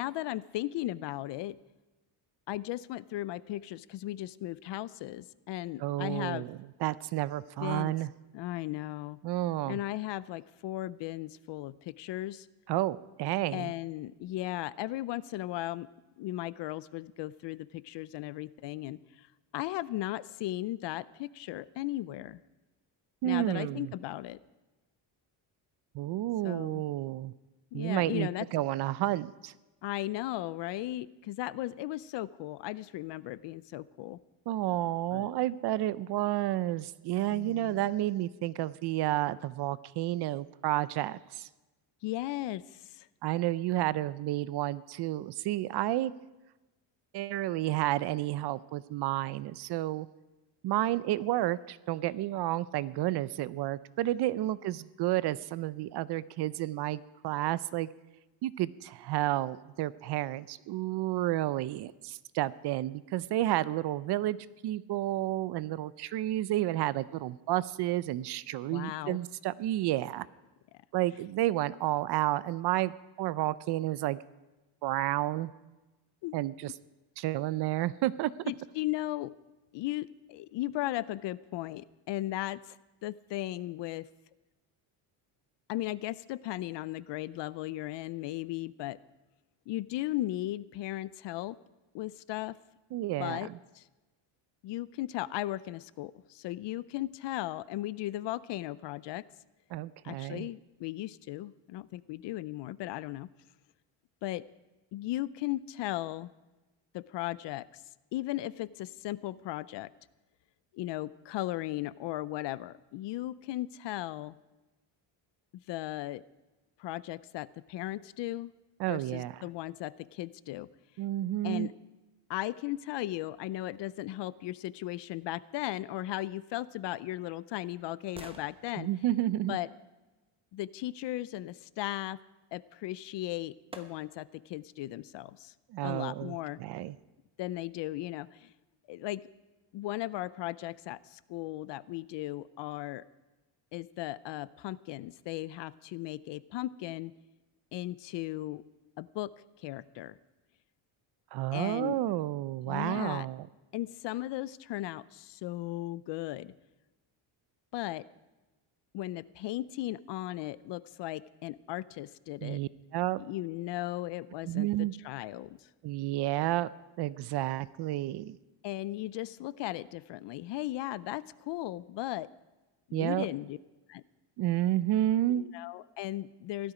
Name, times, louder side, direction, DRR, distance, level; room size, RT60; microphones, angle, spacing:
voice 1, 0.0-1.6 2.5-6.5 7.6-7.9 8.3-9.2 9.7-12.5 13.5-15.9 16.2-19.3 19.5-22.4 23.2-24.4 26.4-26.8 27.7-28.5 29.8-34.2 35.1-35.3 37.3-37.9 42.0-43.1 68.7-69.2 76.2-76.3 78.4-79.3 79.7-82.8 83.0-84.1 85.7-89.0 89.7-91.6 91.9-92.6 93.2-93.8 94.6-99.3 100.0-103.3 104.2-104.4 104.9-106.3 106.9-107.8 108.1-109.9 110.7-114.4 115.7-116.2 116.8-118.5 118.9-120.7 121.4-121.7 122.3-128.9 129.5-129.7 130.5-132.2 132.5-135.5 135.8-136.6 137.4-138.5 138.9-139.2 139.7-143.0 143.7-147.1 147.7-148.6 149.0-149.3 149.6-150.2 151.5-152.0 152.6-153.3 153.7-156.5 157.7-158.1 158.9-162.6 163.2-164.7 165.0-165.7 168.6-172.3 172.9-173.6 173.9-174.0 175.3-176.7, left 15 dB, 60° left, 18 dB, 0.6 m, -36 dB
voice 2, 5.8-8.1 9.2-9.8 12.7-13.7 23.2-23.9 25.9-27.3 27.7-29.5 34.5-41.5 43.2-46.1 47.1-50.1 50.6-57.9 58.4-64.4 64.6-70.3 70.9-74.2 74.8-75.5 76.3-76.7 77.2-78.3 92.9-93.6 99.7-100.5 118.8-119.4 121.0-121.7 128.8-129.6 135.7-136.9 151.3-153.5 162.4-163.2 164.4-164.9 165.8-166.7 167.0-168.4 172.9-173.3 174.4-175.4, right 15 dB, 55° right, 18 dB, 0.6 m, -31 dB
sound 1, 126.8-130.7 132.8-132.9 133.7-134.4 134.9-135.0, right 3 dB, 10° right, 0.9 m, -54 dB
16.5 x 13.0 x 5.0 m, 1.1 s
cardioid pair, 150°, 47 cm